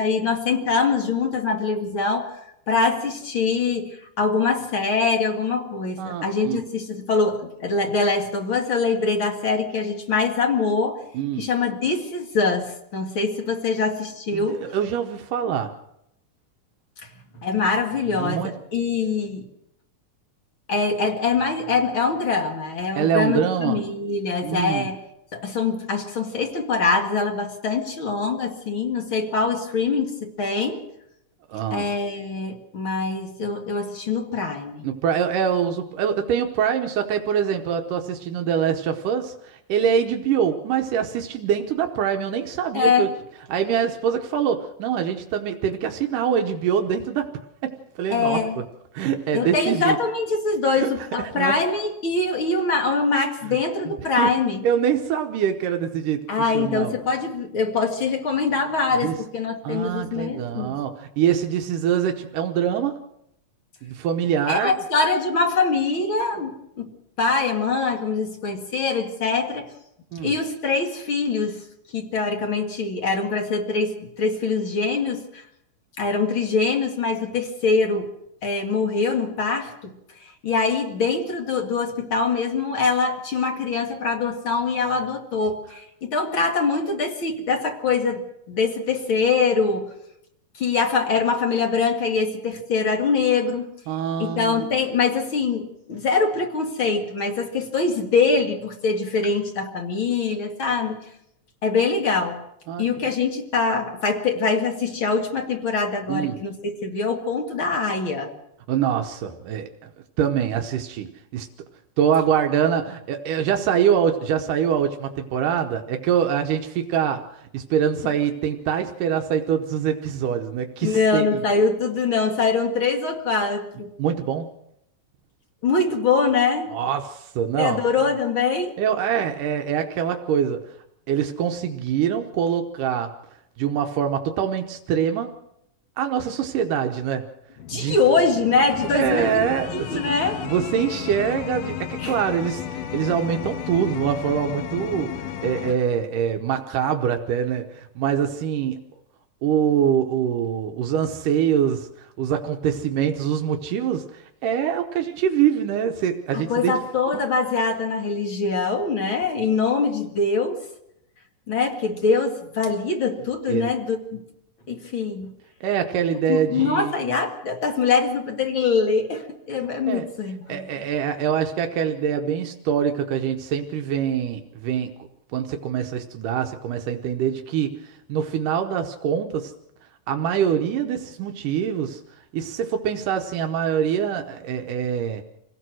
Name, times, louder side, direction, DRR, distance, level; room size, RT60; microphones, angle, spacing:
voice 1, 0.0-2.3 2.7-11.0 11.4-14.7 17.4-19.5 20.7-25.0 25.3-30.8 31.7-34.9 42.7-43.1 48.1-48.6 49.3-54.6 56.3-60.8 64.5-66.9 67.2-69.7 70.2-71.6 71.9-75.4 76.0-78.1 78.4-79.9 80.4-89.9 90.6-93.7 94.2-101.0 101.6-102.4 102.8-108.3 120.8-123.9 125.6-126.7 127.6-128.7 137.7-139.4 139.7-140.4 142.0-142.1 156.3-160.6 161.5-164.2 164.7-165.3 166.3-170.7, left 4 dB, 45° left, 4 dB, 2.5 m, -23 dB
voice 2, 6.0-6.6 11.1-11.5 14.3-15.7 18.2-18.5 22.9-23.8 24.4-24.9 31.5-31.9 34.8-43.1 43.5-47.3 47.6-48.4 48.9-50.0 50.8-50.9 51.2-51.5 53.9-54.3 54.6-56.3 56.5-56.9 59.0-59.2 59.6-63.0 63.8-64.7 70.1-70.3 93.9-94.7 102.7-102.9 106.1-106.4 108.7-109.9 110.2-111.5 112.0-121.4 124.0-124.5 126.7-127.8 128.8-130.6 131.1-133.1 133.6-135.3 136.0-137.2 137.7-138.0 138.9-140.0 140.4-145.1 145.4-148.8 149.4-156.8 163.5-163.7 165.6-166.9 169.9-170.1 170.5-174.9 175.3-179.5 180.1-182.0 182.3-185.2, right 8 dB, 90° right, 4 dB, 2.7 m, -24 dB
sound 1, 137.6-145.7, left 9 dB, 80° left, 2.9 m, -33 dB
26.5 x 17.0 x 6.3 m, 0.79 s
omnidirectional pair, 3.6 m